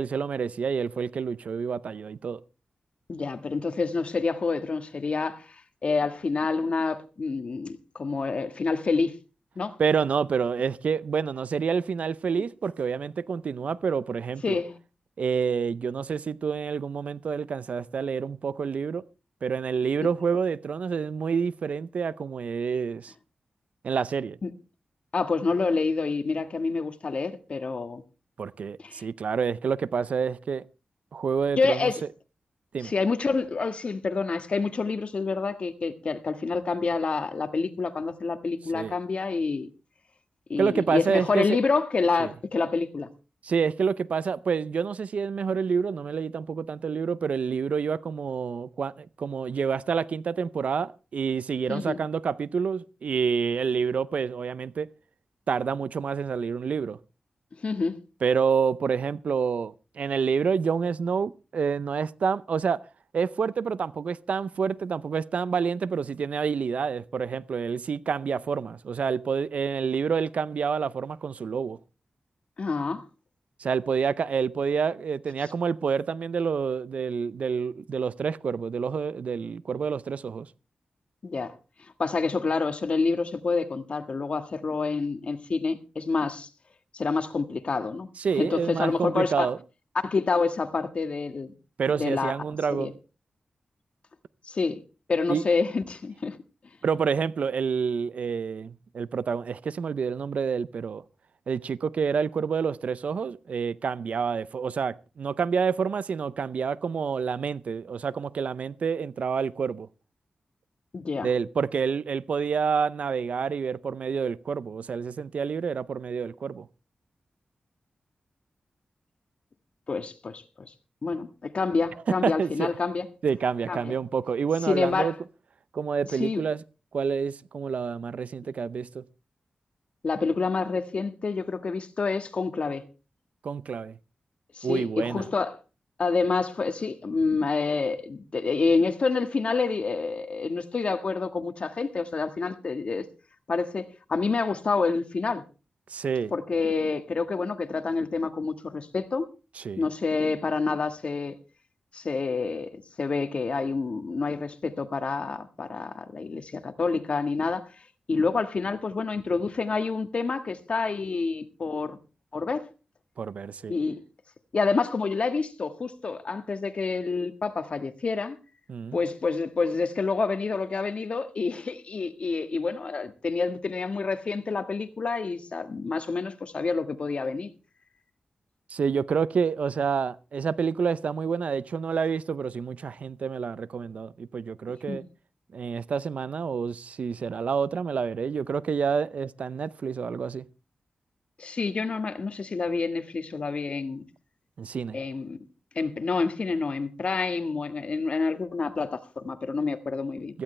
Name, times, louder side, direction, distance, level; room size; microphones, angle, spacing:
voice 1, 0.0-2.4 9.8-14.6 15.2-19.0 19.4-23.1 23.8-24.4 28.4-30.6 31.1-31.9 32.7-32.9 38.7-38.9 40.6-41.6 42.2-42.3 43.4-54.9 55.5-57.0 58.2-62.8 63.1-71.8 73.6-80.5 88.2-89.6 91.8-93.0 95.3-95.4 96.8-101.0 101.5-109.9 111.2-116.7 122.2-122.7 123.2-125.1 125.7-126.6 126.9-129.0 133.4-134.0 134.6-135.3 145.9-146.3 149.6-149.8 163.2-163.7 168.7-169.0 178.7-185.0 185.5-190.4 194.6-195.0 200.3-200.4, right 6 dB, 70° right, 0.6 m, -28 dB
voice 2, 3.1-5.5 5.8-9.2 9.5-9.7 12.4-12.5 14.4-14.7 20.0-20.1 24.4-24.5 25.1-28.0 28.8-29.0 31.5-32.0 32.8-39.7 40.5-43.1 51.7-52.0 57.6-58.0 72.6-73.0 81.2-81.5 82.0-86.5 86.9-89.5 90.0-91.5 91.9-92.3 92.7-92.9 94.5-94.8 95.1-96.4 110.9-111.3 119.9-120.7 121.0-123.1 123.7-123.9 124.7-125.1 126.2-126.4 130.0-132.8 134.5-135.6 136.0-143.1 143.5-145.4 146.3-149.3 149.8-151.3 151.9-152.7 153.0-157.7 158.1-162.0 162.3-162.7 163.7-164.0 164.5-168.4 168.9-177.5 184.9-185.0 191.4-194.0 194.9-195.4 195.7-200.3, left 4 dB, 55° left, 1.5 m, -28 dB
16.5 x 14.5 x 3.3 m
cardioid pair, 80°, 2 cm